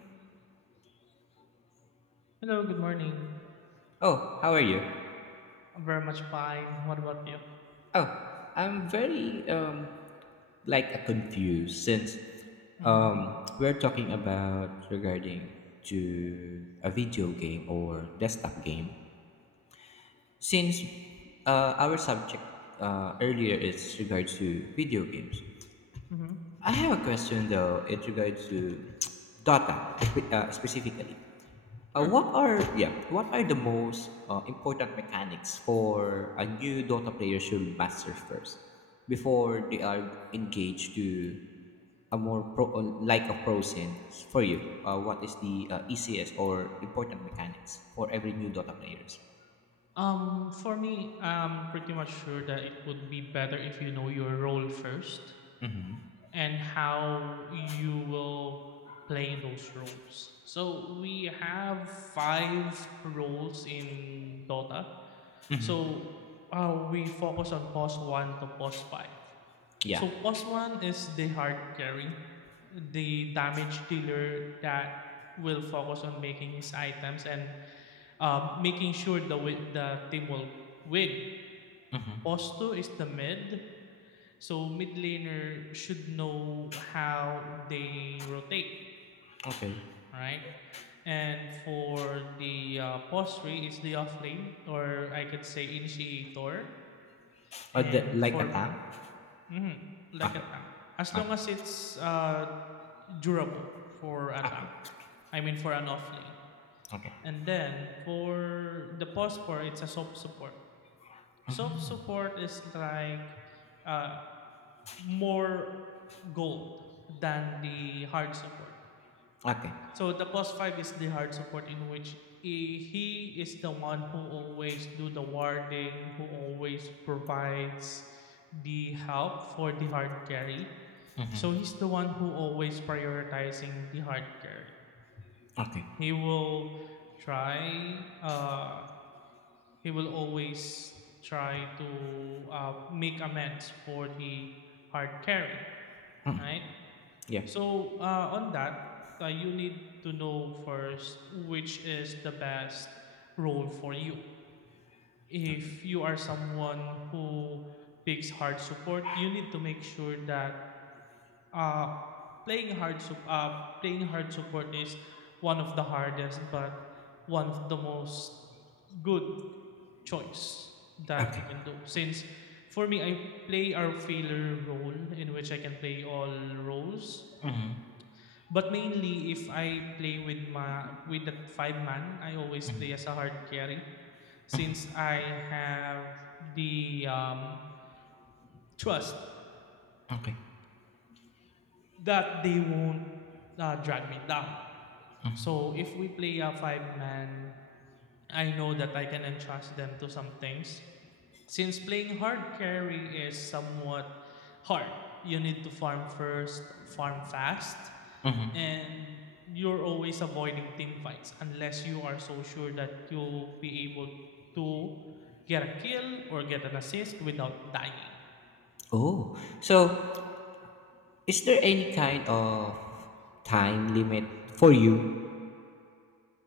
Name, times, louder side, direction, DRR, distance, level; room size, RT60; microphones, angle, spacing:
voice 1, 2.4-3.3 5.7-7.4 12.8-13.1 26.1-26.4 32.0-32.1 50.0-55.2 56.3-58.6 59.1-64.9 65.3-66.0 66.5-69.1 69.9-72.2 72.7-74.9 75.4-80.5 80.8-81.3 82.2-83.6 84.1-88.7 90.1-90.4 90.7-96.7 97.7-98.5 99.5-99.8 100.1-100.6 101.0-102.6 103.1-103.7 104.0-104.7 105.3-106.3 107.2-110.5 111.5-113.3 113.8-114.2 115.0-115.7 116.2-118.7 120.0-122.2 122.4-130.7 131.3-134.6 136.0-138.9 139.8-140.9 141.2-144.5 144.9-145.6 146.4-146.6 147.5-148.8 149.2-152.9 153.4-154.2 155.3-157.6 158.1-160.5 161.5-162.0 162.5-166.7 167.3-168.3 168.9-169.3 170.1-170.7 171.0-173.2 173.5-177.2 178.2-183.8 184.3-186.1 186.4-187.6 188.8-189.1 192.0-193.1 193.6-194.6 195.4-197.6 198.3-200.8 201.5-204.9 205.2-206.6 206.9-207.7 208.1-208.2 208.5-209.2 209.5-214.1 214.5-214.9 215.5-218.1, left 9 dB, 85° left, 8 dB, 0.6 m, -35 dB
voice 2, 4.0-4.8 7.9-8.1 8.6-9.9 10.6-12.2 12.8-15.5 15.8-18.9 19.8-20.0 20.4-20.9 21.5-22.4 22.8-25.4 26.6-29.1 29.5-31.1 31.9-38.5 39.1-41.4 42.1-49.2 55.6-56.0 57.6-57.8 58.9-59.1 59.9-60.0 65.5-65.7 68.7-68.8 69.8-70.0 81.9-82.2 86.7-86.8 88.2-88.3 89.4-89.8 90.7-90.8 92.0-92.1 97.5-98.7 100.2-100.3 101.1-101.2 104.4-104.7 106.9-107.2 111.1-111.2 111.5-112.0 114.9-115.0 119.4-119.7 131.2-131.5 135.6-135.9 138.3-138.4 146.3-146.4 147.3-147.4 155.5-155.6 159.0-159.3 171.2-171.4 177.4-177.8 182.6-182.8 184.5-184.6 190.1-190.3 195.2-195.5 208.2-208.5 218.9-220.0 221.3-223.1 223.4-224.2 224.6-225.0, left 5 dB, 15° left, 9 dB, 0.4 m, -30 dB
7.7 x 5.8 x 5.5 m, 2.5 s
supercardioid pair, 40°, 46 cm